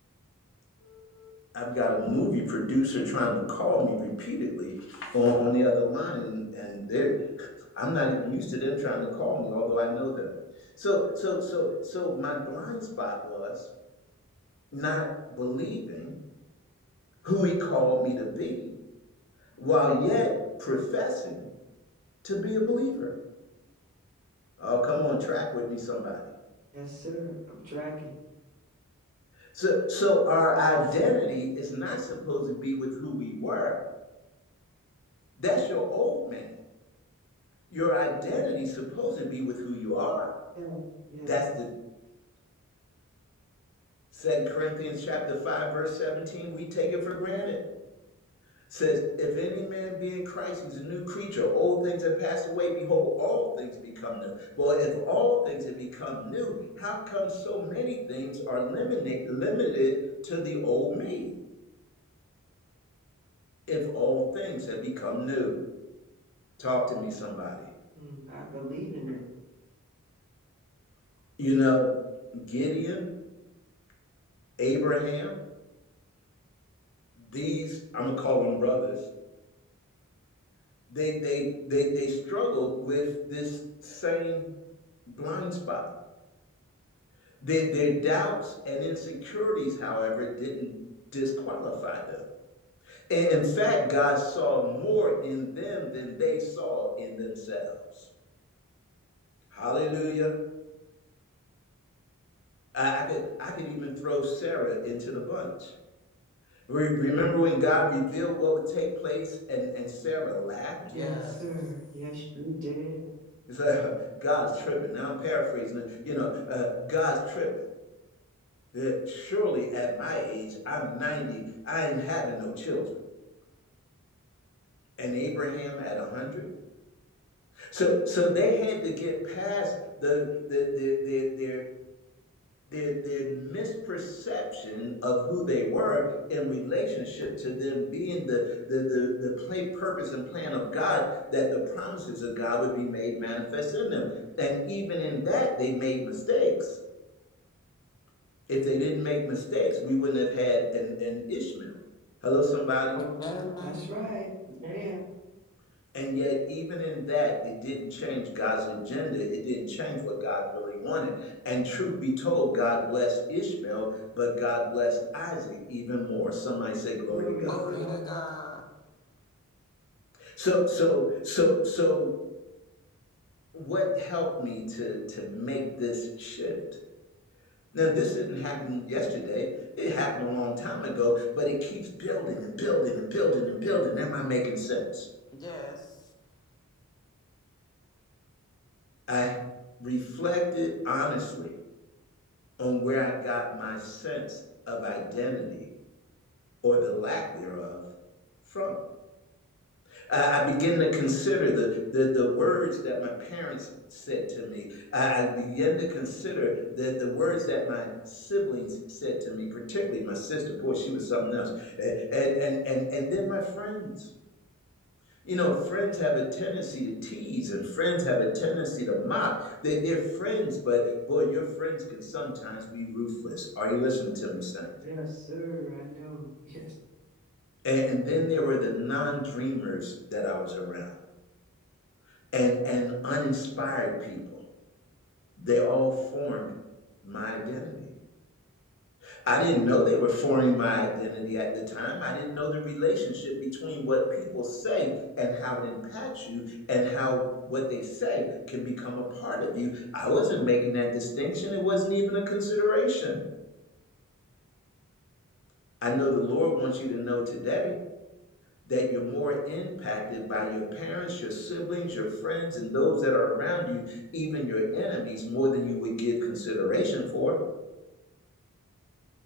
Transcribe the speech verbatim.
I've got a movie producer trying to call me repeatedly on, on the other line, and, and they're, I'm not even used to them trying to call me, although I know them. So, so, so, so my blind spot was not believing who he called me to be, while yet professing to be a believer. Oh, come on, track with me, somebody. Yes, sir, I'm tracking. So, so our identity is not supposed to be with who we were. That's your old man. Your identity is supposed to be with who you are. Yeah. That's the Second Corinthians chapter five, verse seventeen, we take it for granted. It says, if any man be in Christ, he's a new creature. Old things have passed away. Behold, all things become new. Well, if all things have become new, how come so many things are limited, limited to the old me? If all things have become new. Talk to me, somebody. I believe in it. You know, Gideon, Abraham, these, I'm going to call them brothers, they, they, they, they struggled with this same blind spot. Their, their doubts and insecurities, however, didn't disqualify them. And in fact, God saw more in them than they saw in themselves. Hallelujah. I could, I could even throw Sarah into the bunch. Remember when God revealed what would take place and, and Sarah laughed? Yes, sir. Yes, you did. It's like, God's tripping. Now I'm paraphrasing it. You know, uh, God's tripping. That surely at my age, I'm ninety, I ain't having no children. And Abraham at one hundred? So, so they had to get past the, the, the, the, their, their, their misperception of who they were in relationship to them being the, the, the, the play, purpose and plan of God, that the promises of God would be made manifest in them. And even in that, they made mistakes. If they didn't make mistakes, we wouldn't have had an, an Ishmael. Hello, somebody? That's right. Man. And yet, even in that, it didn't change God's agenda. It didn't change what God really wanted. And truth be told, God blessed Ishmael, but God blessed Isaac even more. Somebody say glory to God. Glory to God. So, so, so, so, what helped me to, to make this shift? Now, this didn't happen yesterday. It happened a long time ago, but it keeps building and building and building and building. Am I making sense? Yes. I reflected honestly on where I got my sense of identity, or the lack thereof, from. I began to consider the, the, the words that my parents said to me. I began to consider the, the words that my siblings said to me, particularly my sister. Boy, she was something else. And, and, and, and then my friends. You know, friends have a tendency to tease, and friends have a tendency to mock. They're, they're friends, but boy, your friends can sometimes be ruthless. Are you listening to me, son? Yes, sir, I know. Yes. And then there were the non-dreamers that I was around, and, and uninspired people. They all formed my identity. I didn't know they were forming my identity at the time. I didn't know the relationship between what people say and how it impacts you, and how what they say can become a part of you. I wasn't making that distinction. It wasn't even a consideration. I know the Lord wants you to know today that you're more impacted by your parents, your siblings, your friends, and those that are around you, even your enemies, more than you would give consideration for.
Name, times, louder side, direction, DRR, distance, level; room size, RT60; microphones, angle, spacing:
voice 1, 0.8-7.5 7.8-10.3 10.8-13.5 14.7-15.1 15.4-16.1 17.2-18.7 19.6-20.3 20.6-21.5 22.2-23.1 24.6-26.2 29.5-33.8 35.4-36.4 37.7-40.3 41.3-41.7 44.2-47.6 48.7-59.9 60.2-61.3 63.7-65.5 66.6-67.6 71.4-71.9 72.3-73.1 74.6-75.4 77.2-79.0 80.9-84.4 85.1-85.8 87.4-90.8 91.1-92.2 92.9-97.7 99.5-100.3 102.7-105.7 106.7-110.8 113.5-117.5 118.7-122.8 125.0-126.5 127.6-129.7 130.0-131.6 132.7-136.0 136.3-144.1 144.4-146.8 148.5-151.7 152.2-153.0 155.9-163.9 164.1-167.5 170.2-172.1 173.5-176.6 177.7-179.5 179.8-185.1 189.1-189.4 189.8-191.5 192.6-194.4 194.7-195.6 196.6-197.8 198.5-198.7 199.9-214.1 215.2-220.8 221.1-224.7 227.6-230.9 232.3-234.4 235.4-236.5 237.0-237.9 239.0-244.9 245.2-253.2 255.8-257.8 258.6-267.3, left 2 dB, 55° left, 0 dB, 0.7 m, -28 dB
voice 2, 26.7-28.1 40.5-41.4 67.6-69.2 110.9-113.2 153.6-154.3 154.6-155.1 167.1-168.1 224.8-226.7, right 1 dB, 35° right, -7 dB, 0.9 m, -37 dB
voice 3, 110.9-111.4 152.9-154.1 167.4-168.6 185.3-186.0, left 2 dB, 20° left, 2 dB, 0.3 m, -37 dB
3.1 x 3.0 x 2.6 m, 1.0 s
head